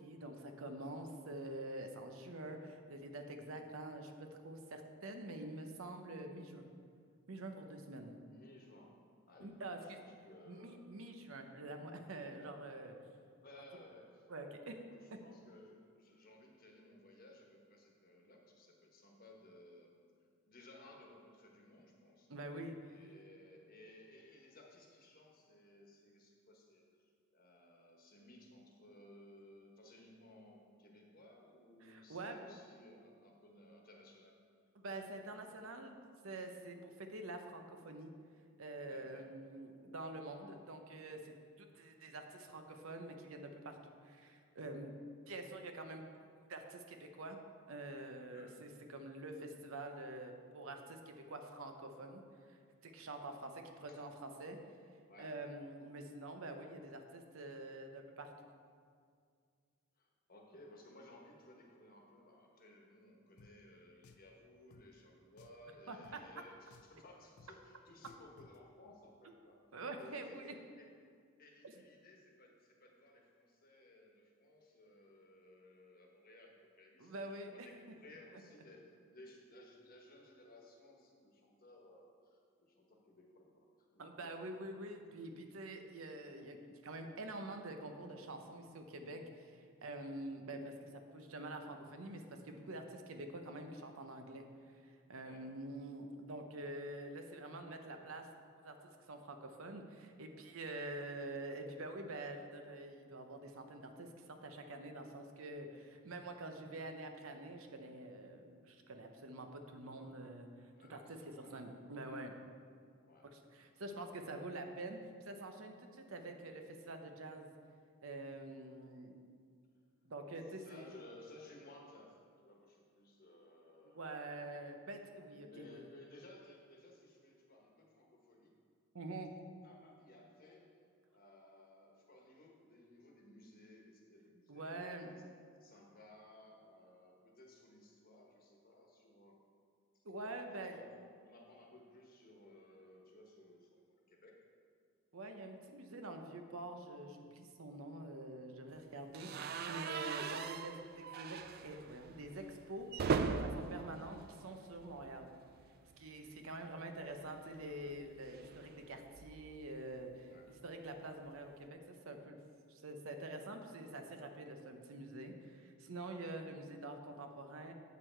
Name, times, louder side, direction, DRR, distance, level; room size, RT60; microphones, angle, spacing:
voice 1, 0.0-6.7 7.3-8.1 9.4-10.0 10.5-13.0 14.3-14.7 22.3-22.7 31.8-32.4 34.7-35.9 36.2-38.1 38.6-44.9 45.3-47.4 47.7-52.2 52.5-54.6 55.2-58.3 65.9-66.0 69.7-70.5 77.0-77.7 84.0-94.5 94.8-98.3 98.6-98.8 99.1-112.3 113.3-117.5 118.0-119.2 120.0-120.9 123.9-125.8 128.9-129.3 134.5-135.1 140.0-140.8 145.1-155.3 156.0-162.4 162.7-167.7, right 2 dB, 75° right, 5 dB, 0.8 m, -47 dB
voice 2, 8.2-10.9 13.4-14.3 14.6-19.9 20.5-22.3 22.9-26.8 27.3-34.4 38.8-39.3 48.2-48.6 53.9-54.1 55.1-55.3 60.0-70.9 71.4-84.6 95.2-95.5 110.7-111.6 112.0-112.3 113.0-113.3 113.7-114.0 120.5-124.5 125.4-128.6 129.6-135.2 135.6-139.4 139.9-140.0 140.5-144.3 160.3-160.5, left 1 dB, 45° left, 0 dB, 1.2 m, -60 dB
Drum, 63.4-63.5 64.0-64.3 64.7-64.8 65.4-65.6 66.0-66.2 66.7-67.0 67.4-67.5 68.0-68.6, left 5 dB, 80° left, 0.5 m, -62 dB
sound 1, 149.1-155.2 155.5-155.7 155.9-156.0 157.3-159.6, right 5 dB, 45° right, 0.3 m, -41 dB
8.2 x 6.8 x 4.5 m, 2.1 s
head